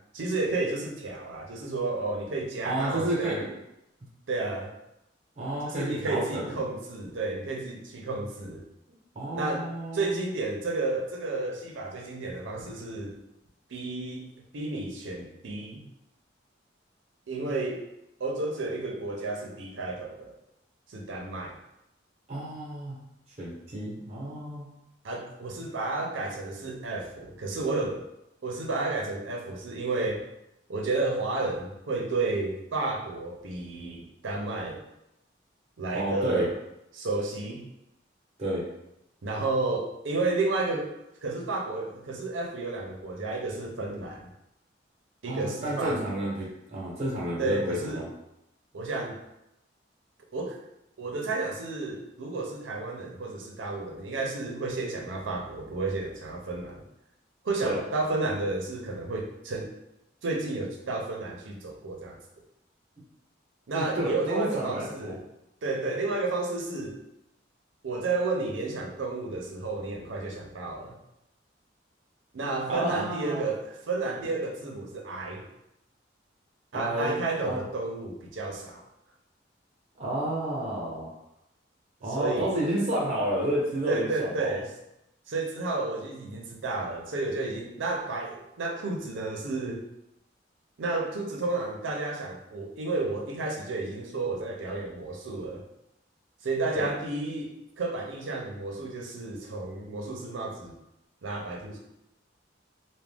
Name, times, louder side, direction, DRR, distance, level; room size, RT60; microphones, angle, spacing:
voice 1, 0.1-3.4 4.3-4.7 5.6-8.6 9.3-13.2 13.7-14.2 14.5-15.9 17.3-17.8 18.2-20.3 20.9-21.6 25.0-28.0 28.4-30.3 30.7-34.8 35.8-36.5 36.9-37.7 39.2-40.9 41.2-44.3 45.2-46.3 47.4-48.0 48.7-49.2 50.3-50.6 51.0-56.8 57.4-59.7 60.2-62.2 63.7-65.2 65.6-67.0 67.8-71.0 72.3-75.4 76.7-78.8 82.1-82.5 83.9-84.7 85.3-89.8 90.8-95.7 96.4-100.8 101.2-101.8, right 3 dB, 85° right, 1 dB, 0.5 m, -32 dB
voice 2, 2.6-3.5 5.4-6.5 9.1-10.2 22.3-23.0 23.4-24.7 35.9-36.5 38.4-38.6 45.3-48.0 57.6-57.8 63.7-65.2 72.7-73.4 76.7-77.1 77.4-77.6 80.0-81.1 82.0-84.6 96.7-96.9, right 1 dB, 35° right, -5 dB, 0.7 m, -30 dB
2.4 x 2.1 x 3.3 m, 0.85 s
head